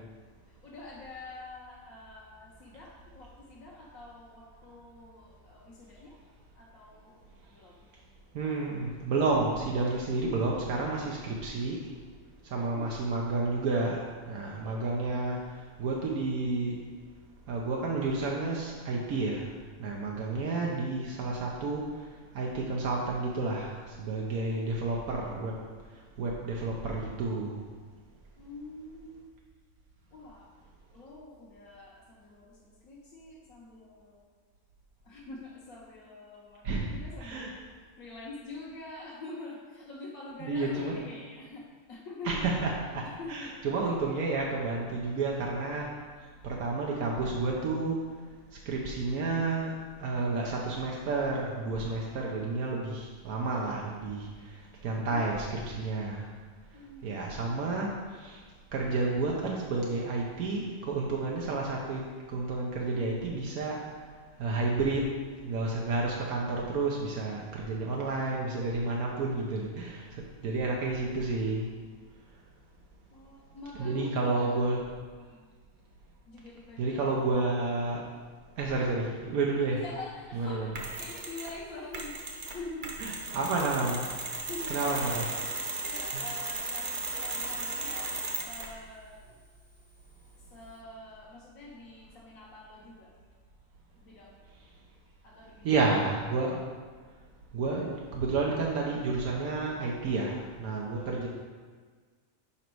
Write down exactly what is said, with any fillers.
Udah ada uh, sidang, waktu sidang atau waktu uh, wisudanya atau belum? Hmm, belum. Sidangnya sendiri belum. Sekarang masih skripsi sama masih magang juga. Nah, magangnya gue tuh di uh, gue kan jurusannya I T ya. Nah, magangnya di salah satu I T consultant gitulah sebagai developer web web developer gitu. Hmm. Wah, lo udah sambil ngurusin skripsi, sambil sambil magang juga, sambil freelance juga. Lebih palu gada Iya lo cuma, nih kayaknya. cuma untungnya ya kebantu juga karena pertama di kampus gue tuh skripsinya eh, nggak satu semester, dua semester jadinya lebih lama lah, lebih nyantai skripsinya. Ya sama kerja gue kan sebagai I T, keuntungannya salah satu keuntungan kerja di I T bisa eh, hybrid, nggak usah nggak harus ke kantor terus, bisa kerjanya online, bisa dari manapun gitu. Jadi enaknya di situ sih. Oh, Jadi magangnya kalau juga gue, juga di jadi kalau P P gue, eh sorry sorry, gue dulu ya. Gimana Oh, bang? sorry, sorry. Apa namanya? Kenapa kenapa? Enggak, eh, yang yang magangnya eh, se maksudnya di seminatan lo juga bidangnya atau di bidang Iya, lain? gue gue kebetulan kan tadi jurusannya I T ya. Nah, gue kerja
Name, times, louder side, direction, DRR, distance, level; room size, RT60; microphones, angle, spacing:
voice 1, 0.5-6.2 6.5-7.2 7.5-7.9 12.7-13.1 20.7-21.1 28.4-29.3 30.1-30.5 30.9-34.2 35.0-37.5 38.0-42.5 43.0-43.9 55.1-55.4 56.7-57.4 67.4-68.0 70.4-70.8 73.1-74.7 75.2-75.4 76.2-77.2 79.7-83.2 84.5-85.1 85.4-89.2 90.5-93.1 94.0-94.4 95.2-95.7 100.9-101.2, left 2 dB, 70° left, -5 dB, 1.4 m, -46 dB
voice 2, 8.3-11.8 12.4-16.8 17.5-19.5 19.8-25.6 25.9-27.6 36.6-36.9 37.2-37.5 40.4-41.0 42.2-43.0 43.3-45.9 46.4-48.1 48.6-56.3 57.0-58.4 58.7-63.8 64.4-65.2 65.4-71.7 73.8-74.8 76.8-78.0 78.6-79.8 80.3-80.7 83.0-84.4 84.7-85.3 86.1-86.2 95.6-96.6 97.5-101.3, right 3 dB, 85° right, -2 dB, 1.3 m, -31 dB
Mechanisms, 80.7-81.6 81.9-88.8, right 3 dB, 45° right, 1.1 m, -36 dB
7.1 x 5.2 x 4.6 m, 1.5 s
omnidirectional pair, 1.5 m